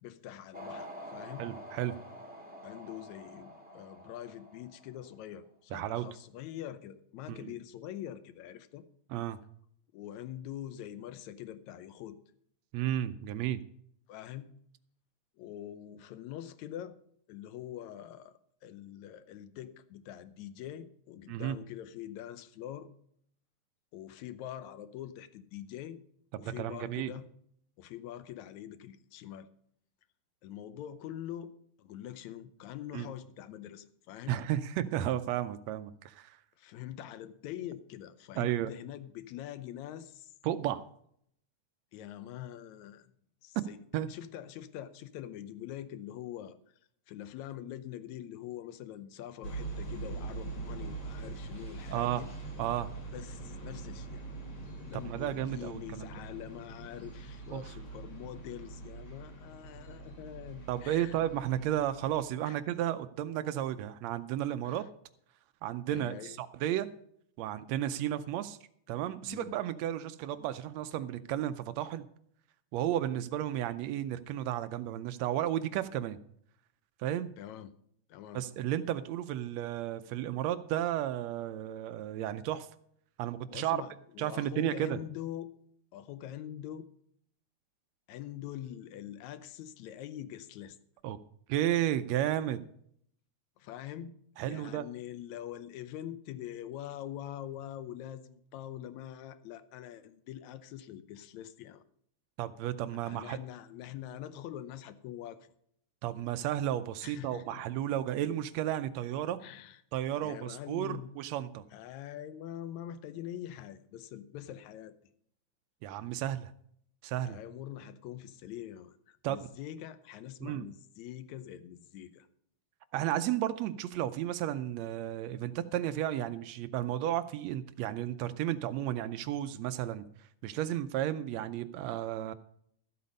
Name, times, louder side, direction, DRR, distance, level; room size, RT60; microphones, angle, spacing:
voice 1, 0.0-1.5 2.6-8.8 9.9-12.2 14.1-14.5 15.4-17.0 17.3-22.9 23.9-26.0 26.4-27.3 27.8-29.5 30.4-34.4 36.6-40.3 41.9-43.1 43.4-43.8 44.1-46.6 47.1-52.3 53.1-54.3 54.8-61.1 62.4-62.6 64.7-64.8 65.9-66.4 69.2-69.5 77.4-77.7 78.1-78.4 83.5-85.5 85.9-86.9 88.1-90.8 93.6-94.1 94.4-101.8 103.0-105.5 107.0-107.6 109.4-109.8 110.2-111.1 111.7-114.9 117.2-122.3, left 11 dB, 75° left, 13 dB, 2.0 m, -44 dB
sound 1, 0.5-5.2, equal, 5° right, 1.7 m, -47 dB
voice 2, 1.4-1.9 5.7-6.0 7.3-7.5 9.1-9.4 12.7-13.6 21.3-21.6 26.6-27.1 32.9-33.1 34.3-36.4 38.3-38.7 40.4-40.8 43.9-44.1 51.9-52.2 52.6-52.9 54.9-56.1 57.5-57.6 60.7-64.9 65.6-66.9 67.4-68.6 68.9-72.0 72.7-76.2 77.0-77.3 78.3-82.7 83.2-83.8 84.2-85.0 91.0-91.2 91.5-92.6 94.4-94.9 102.4-103.4 106.0-109.4 109.9-111.6 115.8-116.5 117.0-117.4 119.2-119.4 120.4-120.7 122.9-130.0 130.4-132.3, right 12 dB, 75° right, 13 dB, 1.6 m, -33 dB
sound 2, 49.4-62.3, right 3 dB, 40° left, 3.3 m, -43 dB
13.5 x 8.3 x 5.3 m, 0.67 s
omnidirectional pair, 3.5 m